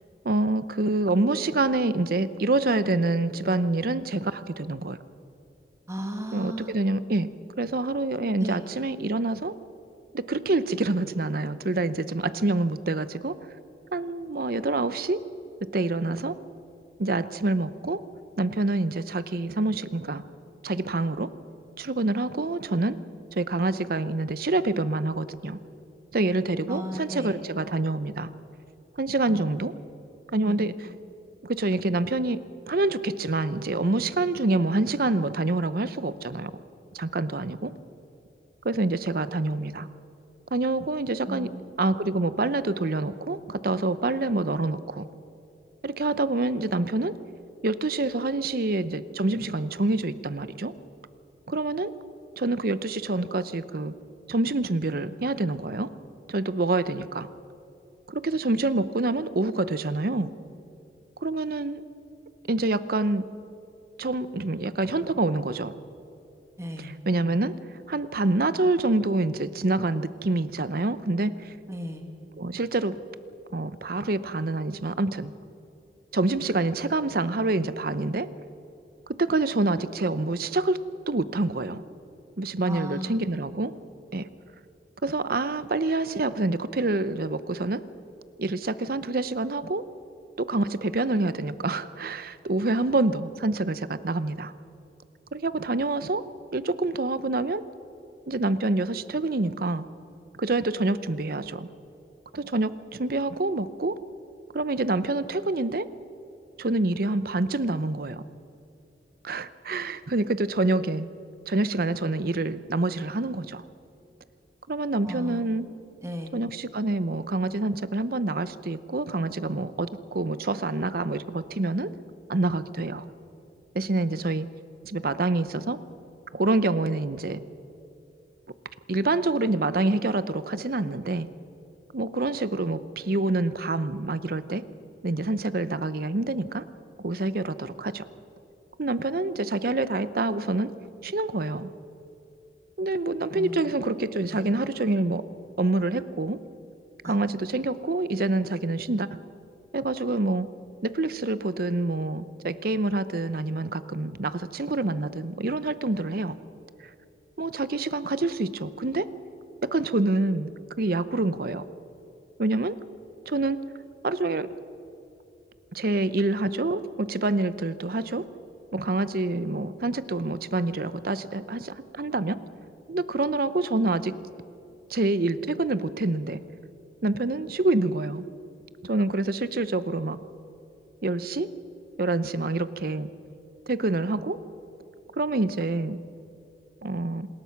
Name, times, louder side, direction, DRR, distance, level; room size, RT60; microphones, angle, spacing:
voice 1, 0.2-5.0 6.3-7.3 7.6-9.5 10.1-13.4 13.9-15.2 15.7-16.3 17.0-18.0 18.4-20.2 20.6-21.3 21.8-23.0 23.3-25.6 26.1-28.3 29.0-29.7 30.3-30.7 31.4-32.4 32.7-36.5 36.9-37.7 38.6-39.9 40.5-41.5 41.8-45.0 45.8-47.1 47.6-50.7 51.5-51.9 52.4-53.9 54.3-55.9 56.3-57.3 58.1-60.3 61.2-61.8 62.5-63.2 64.0-65.7 66.8-67.5 67.9-71.5 72.4-73.0 73.5-75.3 76.1-78.3 79.1-80.8 81.1-81.8 82.4-83.7 84.1-84.3 85.0-87.8 88.4-89.8 90.4-94.5 95.3-96.2 96.5-97.6 98.3-99.8 100.3-101.7 102.3-102.7 103.0-104.0 104.5-105.9 106.6-108.2 109.2-111.1 111.5-113.6 114.7-115.7 116.3-121.9 122.3-123.1 123.7-124.5 124.8-125.8 126.3-127.4 128.9-131.3 131.9-134.6 135.0-136.6 137.0-138.0 138.8-140.7 141.0-141.7 142.8-145.2 145.6-146.4 147.0-149.1 149.7-150.5 150.8-156.4 157.4-159.1 159.6-160.5 160.8-161.6 162.4-162.8 163.3-163.6 164.0-164.5 165.7-168.2 168.7-172.4 172.9-174.1 174.9-176.4 177.0-178.2 178.8-180.2 181.0-181.5 182.0-183.1 183.7-184.4 185.2-186.0 186.8-187.3, right 2 dB, 55° right, 14 dB, 0.8 m, -26 dB
voice 2, 5.9-6.8 8.4-8.6 26.7-27.4 29.3-29.5 30.4-30.7 41.3-41.6 66.6-66.9 71.7-72.1 82.6-83.2 115.0-115.4 116.0-116.3 143.3-143.6 144.3-144.4 147.0-147.2, equal, 15° right, 4 dB, 1.9 m, -35 dB
26.5 x 20.5 x 5.9 m, 2.8 s
head